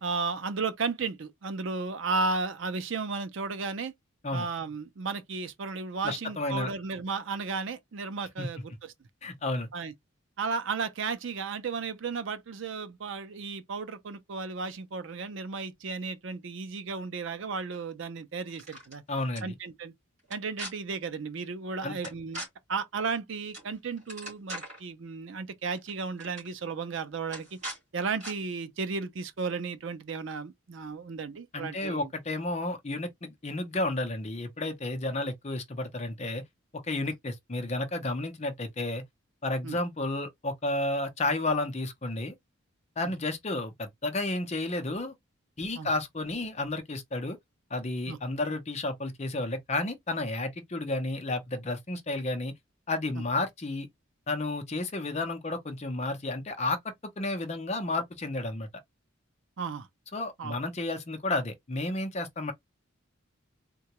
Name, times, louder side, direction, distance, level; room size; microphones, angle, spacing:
voice 1, 0.0-3.9 4.3-8.7 9.7-9.9 10.4-19.0 19.4-19.9 20.3-22.4 22.7-27.6 27.9-32.1 39.6-39.8 43.0-43.1 45.8-45.9 48.1-48.2 53.2-53.3 59.6-59.9 60.4-60.6, right 4 dB, 60° right, 0.5 m, -34 dB
voice 2, 6.0-6.7 8.4-8.5 9.2-9.7 19.1-19.5 21.8-22.0 31.5-36.4 36.7-39.0 39.4-42.3 43.0-45.1 45.6-47.4 47.7-52.5 52.9-53.9 54.3-58.7 60.1-62.5, left 2 dB, 30° left, 0.6 m, -32 dB
sound 1, 18.5-19.0 19.3-19.4 20.2-20.7 22.0-22.5 23.5-23.7 24.0-24.8 25.8-25.9 26.2-26.5 27.3-27.8 28.2-28.3, right 1 dB, 35° right, 2.3 m, -40 dB
3.7 x 2.2 x 2.9 m
head